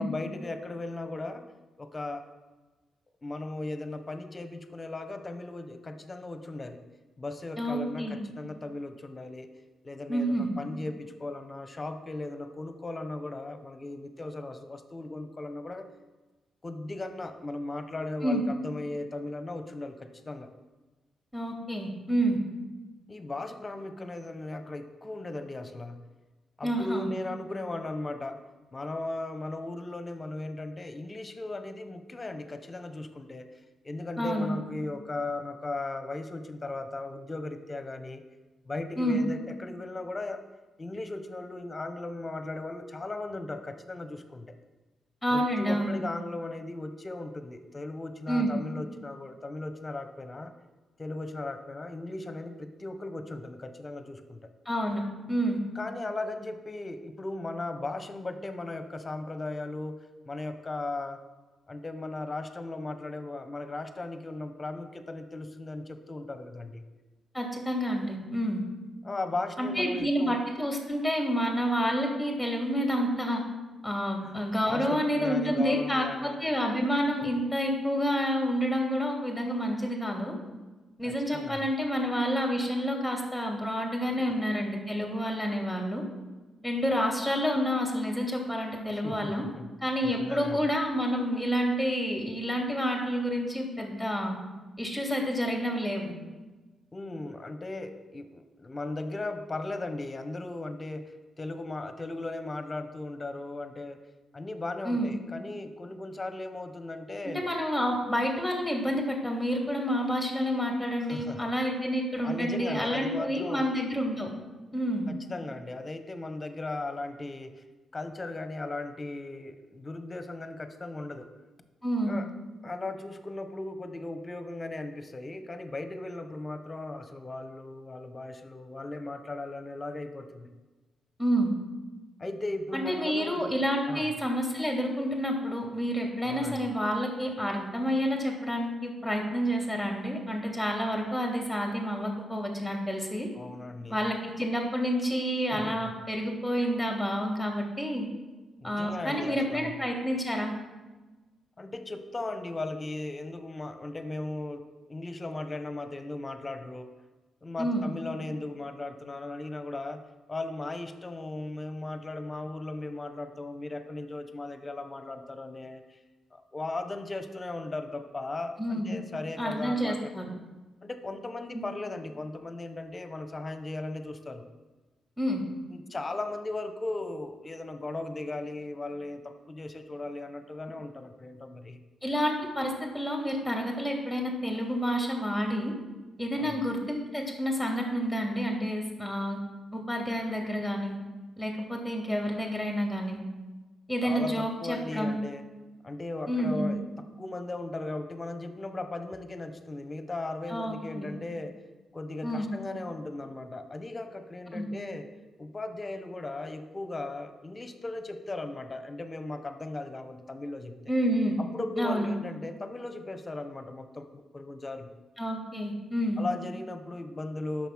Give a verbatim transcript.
బయటకి ఎక్కడ వెళ్ళినా గూడా ఒక మనము ఏదన్నా పని చేపించుకునేలాగా తమిళ్ వచ్ ఖచ్చితంగా వచ్చుండాలి. Bus ఎక్కాలన్నా okay. ఖచ్చితంగా తమిళ్ వచ్చుండాలి. లేదన్నా హుహు. ఏదన్నా పని చేపించుకోవాలన్నా, షాప్‌కెళ్ళి ఏదైనా కొనుక్కోవాలన్నా గూడా మనకి నిత్యావసర వస్తు వస్తువులు కొనుక్కోవాలన్నా గూడా కొద్దిగన్నా మనం మాట్లాడే వాళ్ళకి హ్మ్. అర్థమయ్యే తమిళన్నా వచ్చుండాలి ఖచ్చితంగా. ఓకే. హ్మ్. ఈ భాష ప్రాముఖ్యత అనేది అక్కడ ఎక్కువ ఉండేదండి అసల. అప్పుడు ఆహా! నేను అనుకునేవాడిననమాట. మన మన ఊరుల్లోనే మనం ఏంటంటే ఇంగ్లీషు అనేది ముఖ్యమే అండి ఖచ్చితంగా చూసుకుంటే. ఎందుకంటే అవును. మనకి ఒకానొక వయసొచ్చిన తర్వాత ఉద్యోగరీత్యా గాని, బయటికి హ్మ్. వేరే ఎక్కడికి వెళ్ళినా గూడా ఇంగ్లీష్ వచ్చినోళ్ళు, ఇంగ ఆంగ్లం మాట్లాడే వాళ్ళు చాలా మందుంటారు ఖచ్చితంగా చూసుకుంటే. ప్రతి అవునండి. అవును. ఒక్కడికి ఆంగ్లం అనేది వచ్చే ఉంటుంది. తెలుగు వచ్చినా, హ్మ్. తమిళొచ్చినా గూడా తమిళొచ్చినా రాకపోయినా, తెలుగొచ్చినా రాకపోయినా ఇంగ్లీష్ అనేది ప్రతి ఒక్కళ్ళకి వచ్చుంటుంది ఖచ్చితంగా చూసుకుంటే. అవును. హ్మ్. కానీ అలాగని చెప్పి ఇప్పుడు మన భాషను బట్టే మన యొక్క సాంప్రదాయాలు, మన యొక్క అంటే మన రాష్ట్రంలో మాట్లాడే వ మన రాష్ట్రానికి ఉన్న ప్రాముఖ్యతని తెలుస్తుందని చెప్తూ ఉంటారు గదండీ! ఖచ్చితంగా అండి. హ్మ్. ఆ భాషని అంటే మనం దీన్ని ఎక్కువ బట్టి చూస్తుంటే మన వాళ్ళకి తెలుగు మీద అంత ఆహ్, గౌరవం ఆసక్తి అనేది గాని, ఉంటుంది. గౌరవం గాని కాకపోతే అభిమానం ఇంత ఎక్కువగా ఉండడం గూడా ఒక విధంగా మంచిది కాదు. నిజం ఖచ్చితంగా అండి. చెప్పాలంటే మన వాళ్ళు ఆ విషయంలో కాస్త బ్రాడ్‌గానే ఉన్నారండి. తెలుగు వాళ్ళనేవాళ్ళు. రెండు రాష్ట్రాల్లో ఉన్నాం అసలు నిజం చెప్పాలంటే తెలుగు వాళ్ళం. కానీ ఎప్పుడు నిజంగానే అండి. కూడా మనం ఇలాంటి, ఇలాంటి వాటిల గురించి పెద్ద ఇష్యూస్ అయితే జరిగినవి లేవు. హ్మ్. అంటే ఇప్ మన దగ్గర పర్లేదండి. అందరూ అంటే తెలుగు మా తెలుగులోనే మాట్లాడుతూ ఉంటారు. అంటే అన్నీ బానే హ్మ్. ఉంటాయి. కానీ కొన్ని కొన్ని సార్లు ఏమవుతుందంటే అంటే మనం ఆహ్, బయట వాళ్ళని ఇబ్బంది పెట్టం. మీరు కూడా మా భాషలోనే మాట్లాడండి. అలా అయితేనే ఇక్కడ ఆ! ఉండండి. నిజంగానే. అది అలాంటివి మాత్రం మన దగ్గర ఉండవు. హ్మ్. ఖచ్చితంగా అండి. అదైతే మన దగ్గర అలాంటి కల్చర్ గాని, అలాంటి దురుద్దేశం గాని ఖచ్చితంగా ఉండదు. హ్మ్. ఆ! అలా చూసుకున్నప్పుడు కొద్దిగా ఉపయోగంగానే అనిపిస్తాయి. కానీ బయటకి వెళ్ళినప్పుడు మాత్రం అసలు వాళ్ళు, వాళ్ళ భాషలు వాళ్ళే మాట్లాడాలనేలాగా అయిపోతుంది. హ్మ్. అయితే ఇప్పుడు అంటే మనము మీరు ఆ! ఇలాంటి సమస్యలు ఎదుర్కొంటున్నప్పుడు ఆ! మీరెప్పుడైనా సరే అండి. వాళ్ళకి అర్థమయ్యేలా చెప్పడానికి ప్రయత్నం చేశారా అండి? అంటే చాలా వరకు అది సాధ్యం అవ్వకపోవచ్చు నాకు తెలిసి. అవునండి. వాళ్ళకి చిన్నప్పటి నుంచి అలా పెరిగిపోయింది ఆ భావం కాబట్టి ఆహ్, నిజంగానే కానీ అండి అసల. మీరెప్పుడైనా ప్రయత్నించారా? అంటే చెప్తామండి వాళ్ళకి ఎందుకు మా అంటే మేము ఇంగ్లీష్‌లో మాట్లాడినా మాతో ఎందుకు మాట్లాడరు? మాతో హ్మ్. తమిళ్‌లోనే ఎందుకు మాట్లాడుతున్నారు అని అడిగినా గూడా, వాళ్ళు మా ఇష్టము మేము మాట్లాడే మా ఊర్లో మేము మాట్లాడతాం. మీరెక్కడి నుంచో వచ్చి మా దగ్గర ఎలా మాట్లాడతారు అనే వాదన చేస్తూనే ఉంటారు తప్ప, హ్మ్. అంటే సరే కదా! అర్థం మాట్లా చేసుకోరు. అంటే కొంతమంది హ్మ్. పర్లేదండి. కొంతమందేంటంటే మనకు సహాయం చేయాలనే చూస్తారు. హ్మ్. హ్మ్. చాలా మంది వరకు ఏదైనా గొడవకు దిగాలి, వాళ్ళని తక్కువ చేసే చూడాలి అన్నట్టుగానే ఉంటారక్కడేంటో మరి. ఇలాంటి పరిస్థితుల్లో మీరు తరగతిలో ఎప్పుడైనా తెలుగు భాష వాడి, ఏదైనా అవును. గుర్తింపు తెచ్చుకున్న సంఘటన ఉందా అండి? అంటే స్ ఆహ్, ఉపాధ్యాయుల దగ్గర గాని, లేకపోతే ఇంకెవరి దగ్గరైనా గాని, ఏదైనా చాలా జోక్ తక్కువండి. చెప్పడం? అంటే, అంటే అక్కడ హ్మ్. తక్కువ మందే ఉంటారు గాబట్టి, మనం చెప్పినప్పుడు ఆ పది మందికే నచ్చుతుంది. మిగతా అరవై ఓకే. మందికేంటంటే, కొద్దిగా హ్మ్. కష్టంగానే ఉంటుందనమాట. అదీ గాక హ్మ్. అక్కడేంటంటే, ఉపాధ్యాయులు గూడా ఎక్కువగా ఇంగ్లీష్‌లోనే చెప్తారనమాట. అంటే మేము మాకర్థం గాదు గాబట్టి తమిళ్‌లో చెప్తే. హ్మ్. హ్మ్. అప్పుడప్పుడు అవును. వాళ్ళేంటంటే, తమిళ్‌లో చెప్పేస్తారనమాట మొత్తం కొన్ని కొన్ని సార్లు. ఓకే. హ్మ్. అలా జరిగినప్పుడు ఇబ్బందులు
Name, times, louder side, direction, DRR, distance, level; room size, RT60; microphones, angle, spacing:
voice 1, 0.0-1.4 1.8-2.2 3.2-6.8 7.2-9.5 9.8-15.9 16.6-20.5 23.1-26.0 26.6-28.4 28.7-33.4 33.8-38.2 38.7-40.4 40.8-44.5 45.3-50.5 51.0-54.4 55.7-60.0 60.2-61.2 61.7-66.8 69.0-70.4 74.2-74.3 74.6-76.4 81.0-81.7 89.0-89.7 90.0-90.6 96.9-104.0 104.3-107.4 111.0-111.5 112.2-113.7 115.1-117.6 117.9-121.3 122.1-122.3 122.6-130.5 132.2-133.6 133.9-134.1 136.2-136.6 143.3-144.0 145.5-145.9 148.6-149.8 151.6-156.9 157.4-160.0 160.3-166.0 166.3-170.1 170.8-174.5 175.7-181.8 186.4-186.6 194.0-195.4 195.8-201.5 201.9-205.1 205.4-210.8 211.4-214.9 216.2-217.7, left 2 dB, 30° left, 9 dB, 1.2 m, -37 dB
voice 2, 7.6-8.2 10.1-10.5 18.2-18.4 21.3-22.4 26.6-27.1 34.2-34.5 39.0-39.2 45.2-46.0 48.3-48.5 54.6-55.0 55.3-55.6 67.3-68.6 69.6-73.4 73.8-80.3 81.0-86.0 86.6-89.4 89.8-94.3 94.8-96.1 104.8-105.1 107.3-114.3 114.7-115.1 121.8-122.2 131.2-131.5 132.7-143.3 143.9-148.1 148.6-150.5 157.6-157.9 168.6-168.9 169.4-170.3 171.5-171.6 175.2-175.4 182.0-185.7 186.2-189.4 189.7-191.0 191.4-193.2 193.9-195.2 196.3-196.7 200.5-201.1 202.2-202.4 204.5-204.7 210.9-211.4 211.8-212.1 215.2-216.2, equal, ahead, 0 dB, 2.9 m, -29 dB
9.1 x 6.8 x 6.3 m, 1.2 s
cardioid pair, 60°, 0 cm